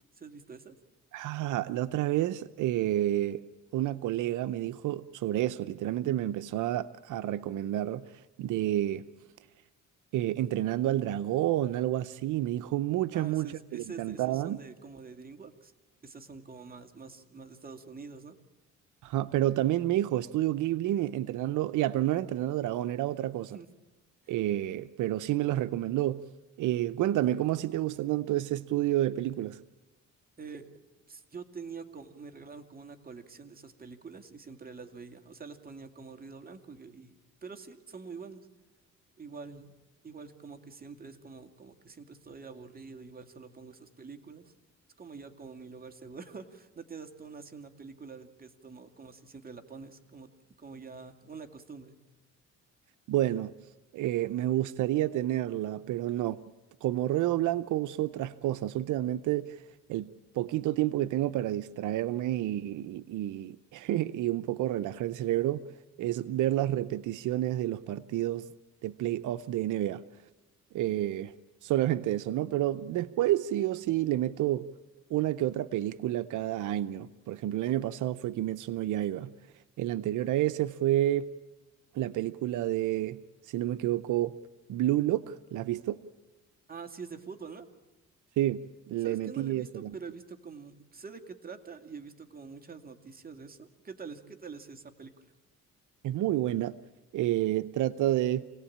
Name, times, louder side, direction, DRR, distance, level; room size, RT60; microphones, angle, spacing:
voice 1, 0.1-0.8 13.1-15.7 16.0-18.4 23.5-23.7 24.2-24.4 30.4-30.7 31.1-38.4 39.2-39.7 40.0-44.5 45.0-50.3 50.6-51.9 86.7-87.7 89.0-95.2, right 5 dB, 30° right, 6 dB, 2.4 m, -46 dB
voice 2, 1.1-3.4 3.7-8.1 8.4-9.1 10.1-14.6 19.0-23.6 24.3-26.3 26.6-29.6 53.1-53.5 53.9-56.4 56.8-59.6 59.9-60.1 60.3-65.7 66.0-68.5 68.8-70.0 70.7-71.3 71.6-74.7 75.1-79.3 79.8-81.3 81.9-84.3 84.7-86.0 88.4-89.9 96.0-96.8 97.1-98.4, right 14 dB, 85° right, 12 dB, 0.7 m, -29 dB
27.5 x 18.0 x 8.6 m, 1.2 s
cardioid pair, 90°, 30 cm